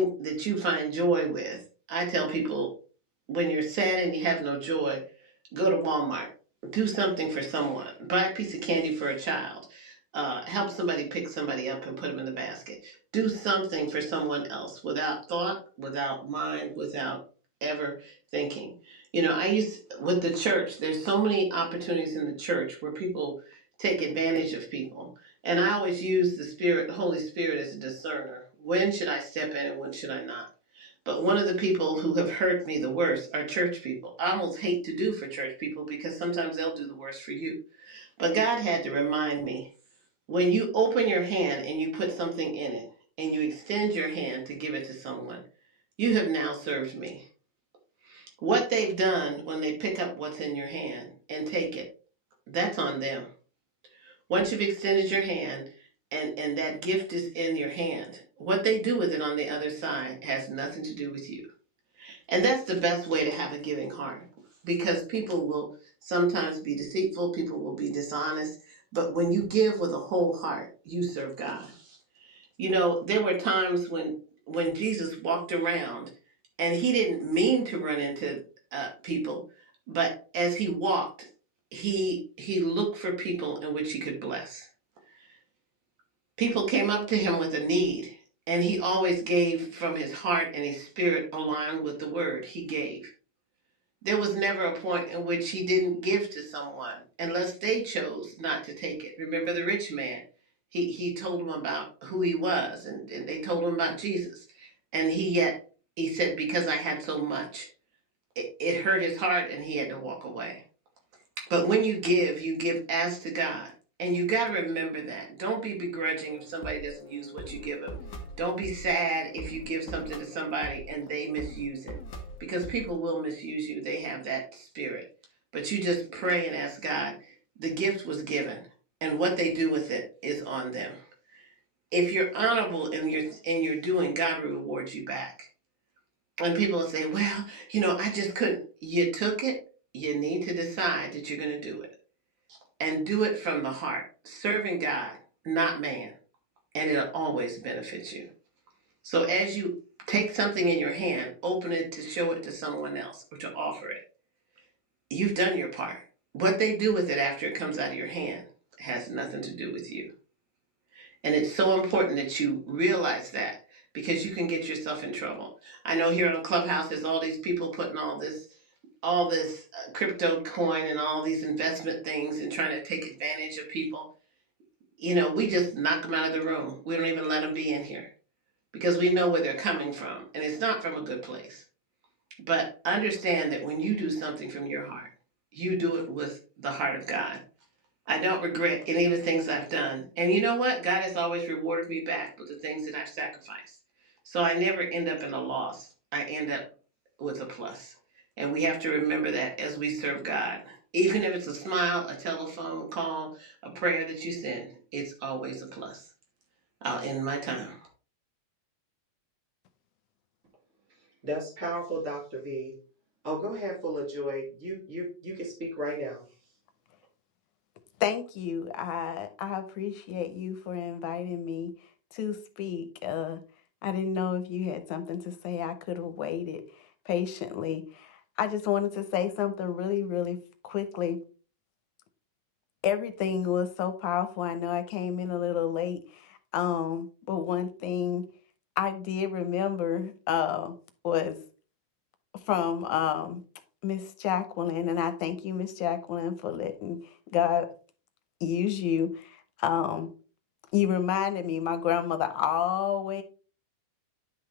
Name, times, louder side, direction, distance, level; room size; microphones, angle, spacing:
voice 1, 0.0-1.6 1.9-2.7 3.3-5.0 5.5-6.3 6.7-17.2 17.6-25.1 25.4-30.5 30.8-37.5 37.8-39.7 40.3-42.8 43.2-45.4 46.0-47.3 48.1-51.8 52.5-53.3 54.0-55.6 56.1-61.4 62.0-64.2 64.6-65.7 66.0-71.9 72.2-74.1 74.5-76.1 76.6-78.4 78.7-79.4 79.9-81.1 81.7-84.7 86.4-88.2 88.5-93.0 94.0-100.2 100.7-105.6 106.0-107.7 108.4-110.6 111.4-113.7 114.0-118.0 118.4-122.0 122.4-125.0 125.5-128.6 129.0-131.0 131.3-131.4 131.9-135.3 136.4-139.5 139.9-141.9 142.8-145.2 145.4-146.1 146.7-148.3 149.0-149.7 150.1-154.0 155.1-156.0 156.3-158.4 158.8-160.1 161.0-168.5 169.0-174.1 175.0-178.1 178.7-181.6 182.5-185.1 185.5-187.4 188.1-193.6 194.3-196.6 197.2-197.9 198.4-206.0 206.8-207.8, right 3 dB, 70° right, 3.8 m, -29 dB
sound 1, 116.2-122.9, equal, 55° left, 1.0 m, -42 dB
voice 2, 211.2-212.7 213.2-216.2, right 1 dB, 25° right, 2.4 m, -34 dB
voice 3, 218.0-221.7 222.1-223.4 223.8-226.6 227.1-230.4 230.6-231.2 232.8-238.2 238.8-240.7 241.0-241.4 242.5-243.4 243.8-247.0 247.3-247.7 248.4-250.1 250.7-253.2, left 9 dB, 75° left, 2.2 m, -30 dB
10.5 x 6.0 x 3.2 m
omnidirectional pair, 3.6 m